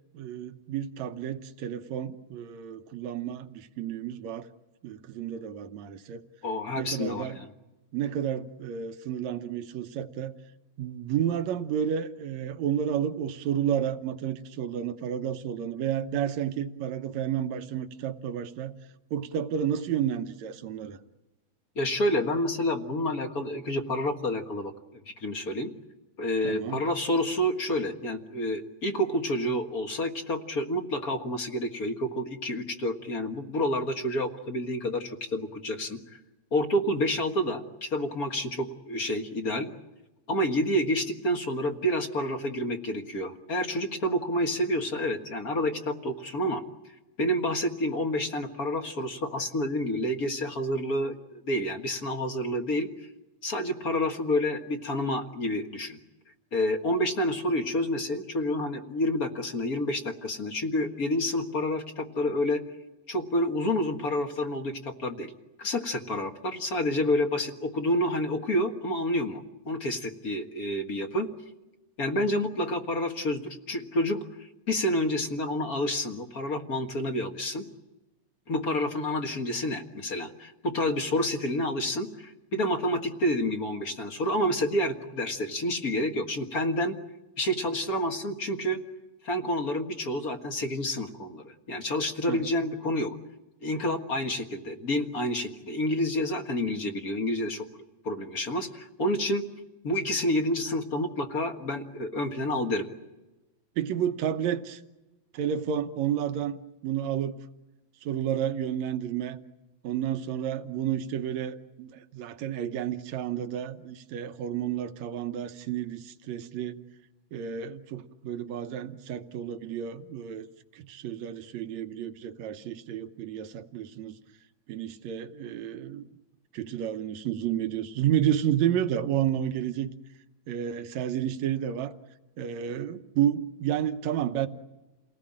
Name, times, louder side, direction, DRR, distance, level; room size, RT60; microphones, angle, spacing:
voice 1, 0.1-4.5 4.8-6.2 6.8-7.4 7.9-10.4 10.8-18.7 19.1-21.0 26.4-26.8 92.3-92.4 103.8-104.8 105.3-106.6 106.8-107.4 108.0-109.4 109.8-116.8 117.3-120.5 120.7-124.2 124.7-126.0 126.5-129.9 130.5-131.9 132.4-134.5, right 9 dB, 75° right, 9 dB, 2.3 m, -31 dB
voice 2, 6.4-7.5 21.8-25.7 26.2-36.0 36.5-39.7 40.3-46.6 47.2-52.9 53.4-56.0 56.5-62.6 63.1-65.3 65.6-71.3 72.0-74.2 74.7-77.7 78.5-87.0 87.4-88.8 89.2-93.1 93.6-97.6 98.0-99.5 99.8-102.9, left 1 dB, 35° left, 6 dB, 1.7 m, -29 dB
29.5 x 18.5 x 8.8 m, 1.1 s
omnidirectional pair, 3.3 m